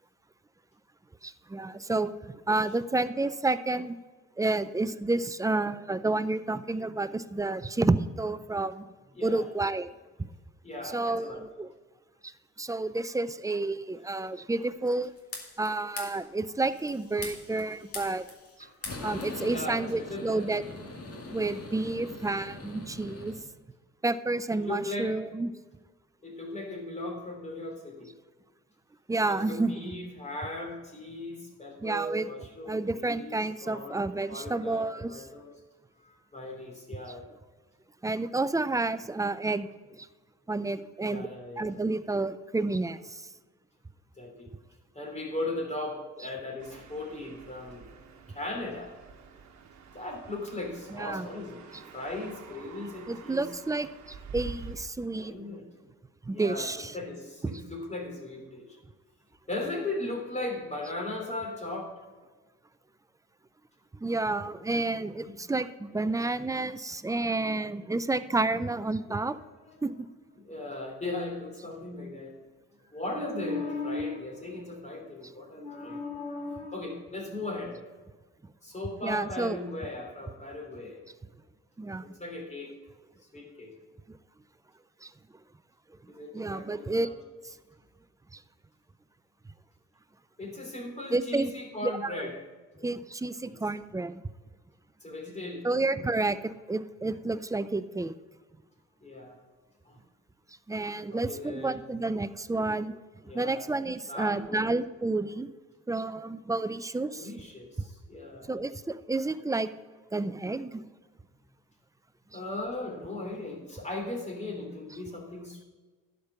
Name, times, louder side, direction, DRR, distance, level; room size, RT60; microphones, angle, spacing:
voice 1, 1.2-4.0 4.4-8.9 9.2-9.9 10.9-11.7 12.2-12.3 12.6-15.1 15.6-18.2 19.0-20.6 21.3-23.3 24.0-25.5 29.1-29.8 31.8-32.3 32.7-35.2 38.0-40.1 40.5-41.3 41.6-43.3 51.0-51.3 53.1-55.3 56.3-56.9 57.4-57.5 64.0-69.4 69.8-70.1 79.0-79.6 81.8-82.1 84.1-84.2 85.0-85.1 86.3-87.1 87.4-87.6 88.3-88.4 91.1-91.5 91.8-92.1 92.8-94.2 95.6-98.1 100.7-103.0 103.3-105.5 105.9-107.3 108.5-109.7 110.1-110.8, right 2 dB, 10° right, 13 dB, 0.4 m, -30 dB
voice 2, 9.1-9.4 10.6-11.4 18.6-18.7 19.4-20.5 21.8-22.1 24.5-25.1 26.2-28.1 29.3-34.0 34.3-35.5 36.0-37.3 41.0-41.7 44.1-44.5 44.9-47.9 48.3-49.0 49.9-51.6 51.9-53.4 55.1-55.6 56.3-58.8 59.5-61.9 65.3-65.4 69.3-69.9 70.4-72.3 72.8-77.8 78.6-81.0 82.0-82.7 83.3-83.7 86.1-87.1 90.4-92.3 92.8-92.9 93.4-93.5 95.0-95.8 99.0-99.4 99.8-100.0 101.1-101.8 103.2-103.7 104.1-104.7 107.1-108.7 112.3-115.6, left 2 dB, 25° left, 0 dB, 3.1 m, -37 dB
sound 1, 14.9-15.7 16.0-16.2 16.7-18.5 18.8-23.4, left 2 dB, 50° left, 2.3 m, -41 dB
sound 2, 46.6-54.8, right 5 dB, 70° right, 1.2 m, -47 dB
11.5 x 5.2 x 6.7 m, 1.3 s
cardioid pair, 90°, 30 cm